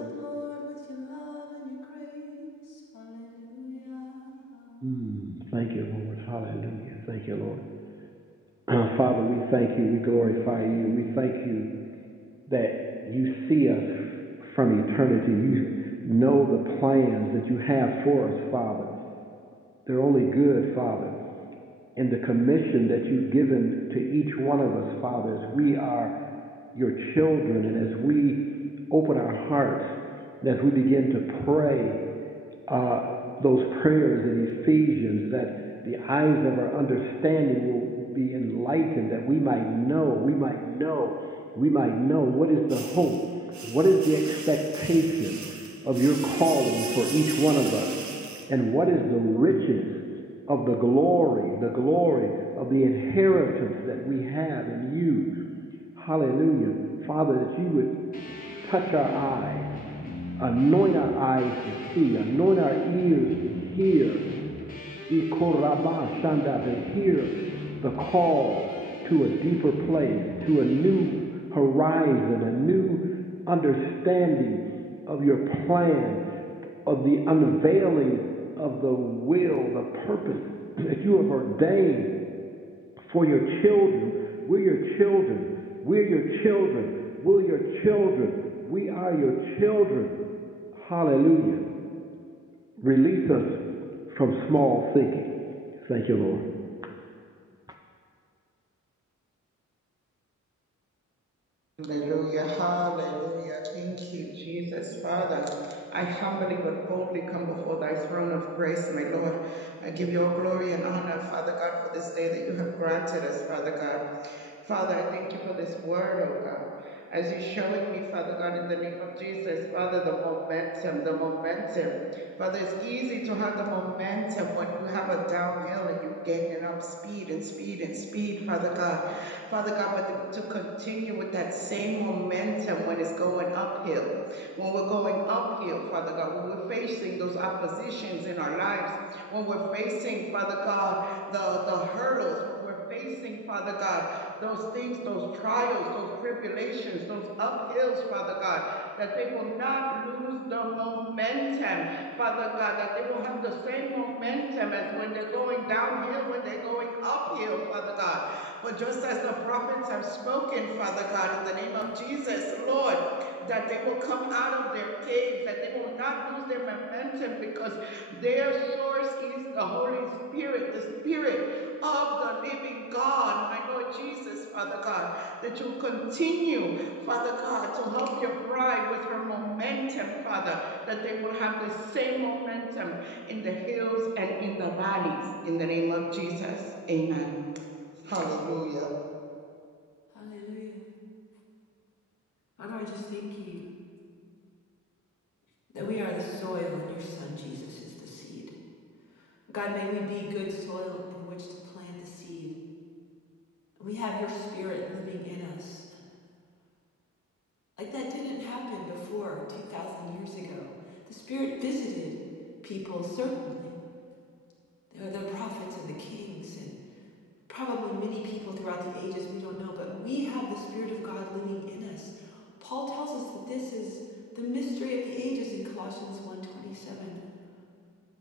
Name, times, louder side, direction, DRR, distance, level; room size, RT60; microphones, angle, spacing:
voice 1, 0.0-5.1 190.1-190.8 192.6-193.7 195.7-198.4 199.2-199.3 199.5-202.5 203.8-206.0 207.8-212.1 212.6-213.8 214.9-216.8 217.5-224.0 224.3-227.2, left 2 dB, 80° left, -3 dB, 1.8 m, -36 dB
voice 2, 4.8-7.6 8.7-11.7 12.5-18.9 19.9-21.1 22.0-26.2 26.7-28.4 28.9-29.9 30.4-32.0 32.7-35.5 35.8-41.1 41.6-43.3 43.6-45.4 45.8-48.0 48.5-50.0 50.5-55.3 56.0-58.0 58.6-59.7 60.4-64.2 65.1-67.5 67.8-68.7 69.0-71.2 71.5-73.2 73.5-74.7 75.1-76.4 76.9-78.3 78.6-80.5 80.8-82.2 83.1-85.5 85.8-88.4 88.7-90.1 90.8-91.7 92.8-93.6 94.1-95.3 95.8-96.4, right 2 dB, 15° right, 2 dB, 0.4 m, -24 dB
sound 1, 42.7-48.5, right 4 dB, 65° right, 0.9 m, -36 dB
sound 2, 58.1-71.2, left 1 dB, 25° left, 1.2 m, -38 dB
voice 3, 101.8-186.6 186.9-187.4 188.0-188.9, right 2 dB, 35° right, 1 dB, 1.2 m, -30 dB
7.9 x 6.2 x 6.1 m, 2.3 s
wide cardioid pair, 135°, 31 cm